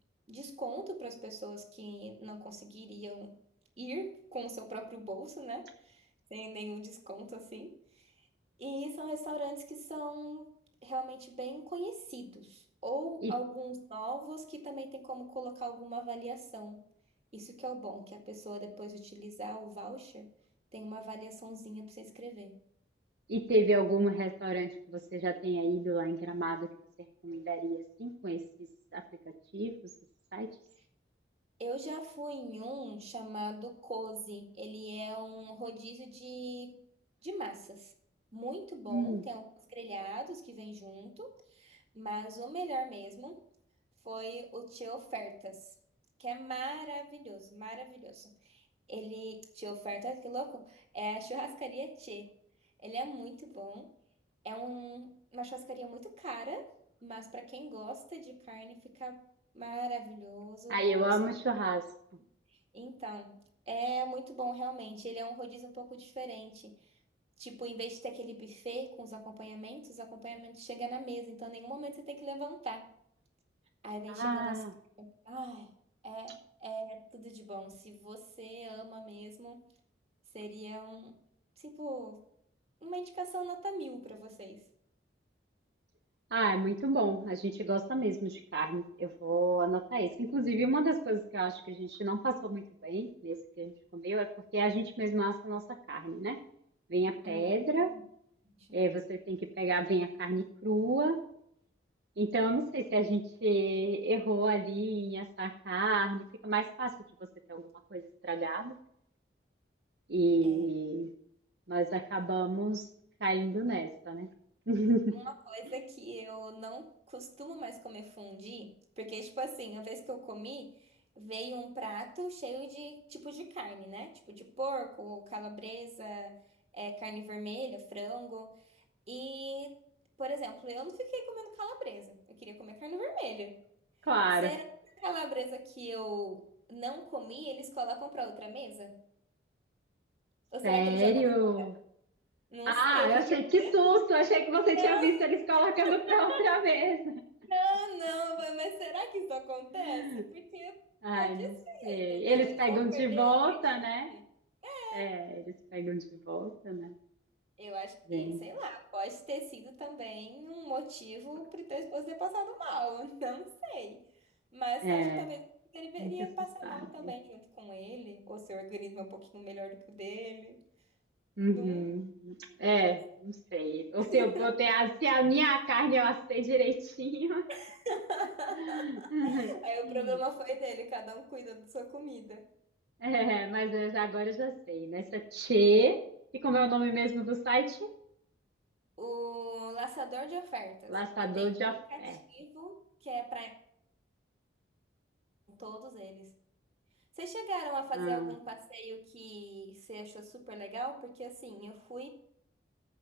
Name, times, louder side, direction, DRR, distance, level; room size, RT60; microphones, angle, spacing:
voice 1, 0.3-3.3 3.8-6.0 6.3-8.1 8.6-10.5 10.8-16.8 17.3-20.3 20.7-22.6 31.6-36.8 37.2-37.9 38.3-43.4 44.0-45.6 46.2-48.6 48.9-52.3 52.8-53.9 54.4-56.7 57.0-59.2 59.5-61.2 62.7-63.4 63.7-66.7 67.4-72.9 73.8-74.6 75.2-75.7 76.0-79.7 80.3-81.2 81.6-82.2 82.8-84.6 97.2-98.0 98.6-98.7 110.4-110.7 115.1-120.7 121.2-126.4 126.7-128.6 129.1-129.8 130.2-133.6 134.4-134.6 135.0-139.0 140.5-141.6 142.5-144.0 144.7-145.2 145.8-146.4 147.5-150.8 151.1-153.6 154.1-154.2 154.6-155.1 157.6-164.0 164.5-165.4 165.7-170.6 171.5-171.9 172.5-172.6 174.0-174.5 177.5-182.4 189.0-192.0 192.3-193.5 195.5-196.3 197.2-202.1, right 2 dB, 35° right, 4 dB, 2.0 m, -40 dB
voice 2, 23.3-26.7 27.2-28.4 28.9-29.0 29.5-29.7 30.3-30.5 38.9-39.2 60.7-61.8 74.2-74.7 86.3-94.3 94.5-95.6 95.9-96.4 96.9-97.9 98.7-101.2 102.2-106.9 107.5-107.6 107.9-108.7 110.1-111.1 111.7-112.8 113.2-114.3 114.7-115.0 134.1-134.5 140.6-141.7 142.7-147.1 149.8-150.2 151.0-151.5 151.8-154.1 154.9-155.4 155.7-156.9 158.1-158.4 164.8-165.2 166.0-166.1 167.0-167.1 171.4-177.4 178.6-179.5 183.0-186.0 186.4-187.9 190.9-191.7 192.0-192.2 198.0-198.3, right 2 dB, 65° right, 4 dB, 0.9 m, -30 dB
14.5 x 5.7 x 5.9 m, 0.69 s
head